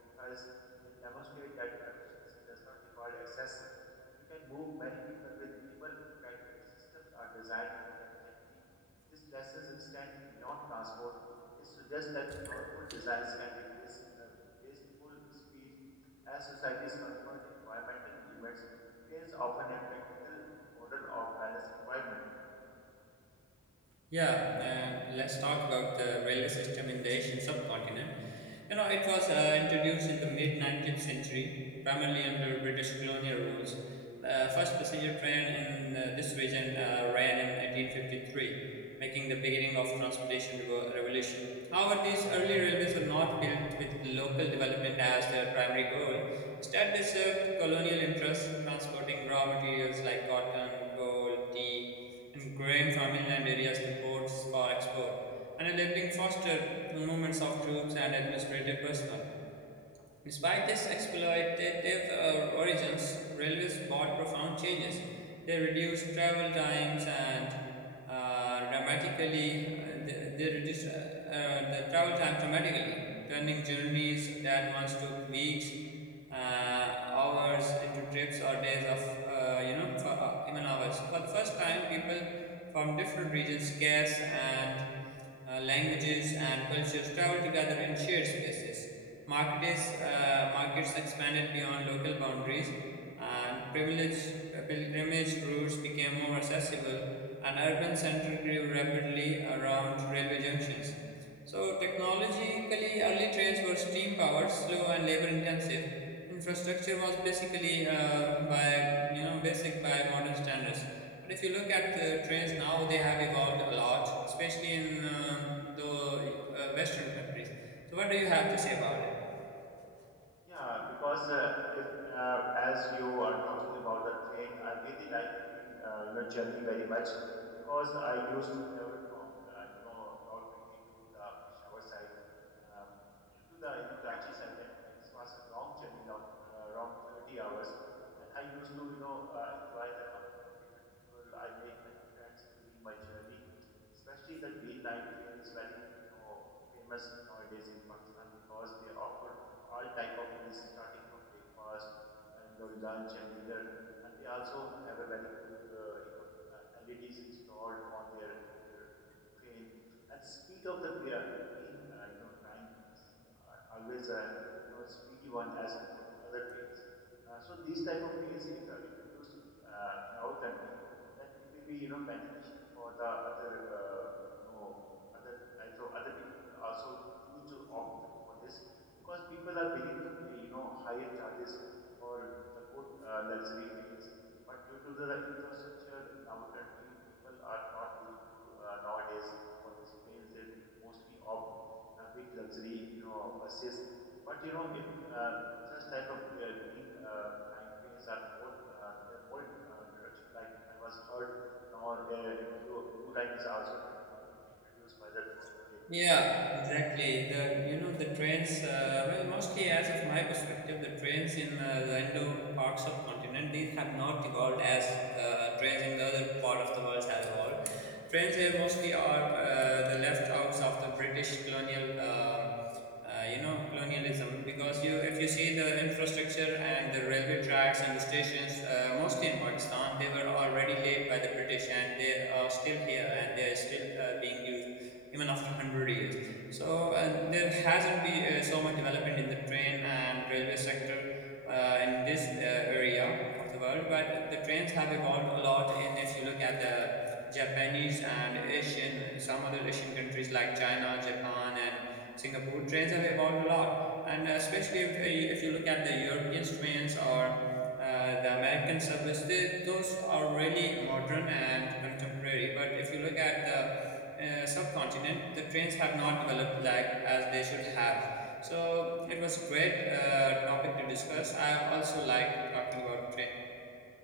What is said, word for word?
because it demonstrates that efficiency does not require excess. You can move many people with minimal impact. Systems are designed intelligently. This lessons extend beyond transport. It suggests that thoughtful designs can replace uh, wasteful speed. As societies confront environmental events, trains often a practical model of balanced environment. Yeah, uh, let's talk about the railway system in the Asian subcontinent. You know, it was uh, introduced in the mid nineteenth century, primarily under British colonial rules. The first passenger train in uh, this region uh, ran in eighteen fifty-three, making the beginning of transportation revo- revolution. However, these early railways were not built with local development as their primary goal. Instead, they served colonial interests, transporting raw materials like cotton, coal, tea, and grain from inland areas to ports for export, and enabling faster movements of troops and administrative personnel. Despite this exploitative uh, origins, railways brought profound changes. They reduced travel times and uh, dramatically, uh, they, they reduced uh, uh, the travel time dramatically, turning journeys that once took weeks, uh, hours into trips or days of, uh, you know, for, uh, even hours. For the first time, people from different regions, castes, and uh, languages and cultures travel together in shared spaces. Markets, uh, markets expanded beyond local boundaries, and privilege, uh, pilgrimage routes became more accessible, and urban centers grew rapidly around railway junctions. So, technologically, early trains were steam powered, slow, and labor intensive. Infrastructure was basically uh, by you know basic by modern standards. But if you look at the trains now, they have evolved a lot, especially in um, the uh, Western countries. So, what do you have to say about it? Yeah, because uh, if, uh, as you are talking about the train, I really like uh, you know journey very much because I used to travel from uh, you know Rawalpindi to the Peshawar side, um, to the you know, Karachi side, and this was a long journey, long, uh, around thirty hours. And I used to you know uh, enjoy the company of different people. I made many friends during my journey, especially the green line train is very you know famous nowadays in Pakistan because they offer all type of meals starting from breakfast and your lunch and dinner, and they also have a very good uh, you know uh, L E Ds installed on their, their train. And speed of the uh, train uh, you know time is uh, always a you know speedy one as compared to other trains. Uh, so these type of trains if are introduced uh, in our country, then it will be you know beneficial for the other uh, you know other types of other people also choose to opt for this because people are willing to pay you know higher charges for the good uh, luxury meals, but due to the infrastructure in our country, people are not willing to uh, nowadays for these trains. They mostly opt uh, big luxury you know buses, but you know if uh, such type of uh, green uh, line trains are more uh, they're more uh, introduction like I was heard now uh, blue, blue line is also introduced by the state. Yeah, exactly. The you know the trains. Uh, well, mostly as of my perspective, the trains in uh, the Indo-Pak subcontinent these have not evolved as uh, trains in the other part of the world have evolved. Trains here mostly are uh, the left-outs of the British colonial, um, uh, you know, colonialism. Because you, if you see the infrastructure and the railway tracks and the stations, uh, mostly in Pakistan, they were already laid by the British, and they are still here, and they are still uh, being used even after one hundred years. So uh, there hasn't been uh, so much development in the train and railway sector uh, in this uh, area of the world, but the trains have evolved a lot. And if you look at the Japanese and Asian, some other Asian countries like China, Japan, and Singapore, trains have evolved a lot. And uh, especially if, uh, if you look at the European trains or uh, the American subways, they, those are really modern and contemporary. But if you look at the uh, subcontinent, the trains have not developed like as they should have. So it was a great uh, topic to discuss. I also like talking about train.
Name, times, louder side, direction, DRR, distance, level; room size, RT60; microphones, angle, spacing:
voice 1, 0.8-1.9 2.5-3.6 4.3-6.4 6.9-8.1 8.5-8.6 9.1-11.2 11.6-14.3 14.6-15.8 16.3-18.6 19.1-20.4 20.7-22.2 120.4-125.3 125.5-127.1 127.6-132.1 132.6-132.9 133.5-134.7 135.1-137.7 138.2-140.5 141.1-143.4 144.1-145.8 146.1-146.5 146.7-149.3 149.7-151.9 152.3-153.6 154.0-158.4 158.6-158.9 159.4-159.7 160.1-162.7 163.0-163.1 163.4-164.3 164.6-166.7 167.2-170.8 171.2-172.3 172.5-174.1 174.4-174.8 175.1-177.0 177.2-178.0 178.2-178.6 179.0-181.6 182.0-184.0 184.5-187.0 187.2-189.3 189.6-190.5 190.7-191.5 192.0-193.8 194.3-201.3 201.7-203.8 204.8-206.0, equal, 20° left, -3 dB, 2.3 m, -44 dB
voice 2, 24.1-31.5 31.8-33.7 34.2-38.5 39.0-41.5 41.7-46.5 46.7-51.8 52.3-55.1 55.6-59.2 60.2-65.0 65.5-67.5 68.1-75.7 76.3-82.3 82.7-84.8 85.5-88.8 89.3-92.7 93.2-97.1 97.4-100.9 101.5-105.8 106.3-110.8 111.2-114.1 114.4-117.5 117.9-119.1 205.9-222.5 223.0-241.0 241.4-246.9 247.3-251.8 252.2-253.8 254.0-257.4 257.8-263.7 264.2-268.1 268.4-273.3, right 2 dB, 55° right, -1 dB, 1.5 m, -33 dB
20.5 x 12.5 x 2.6 m, 2.8 s
head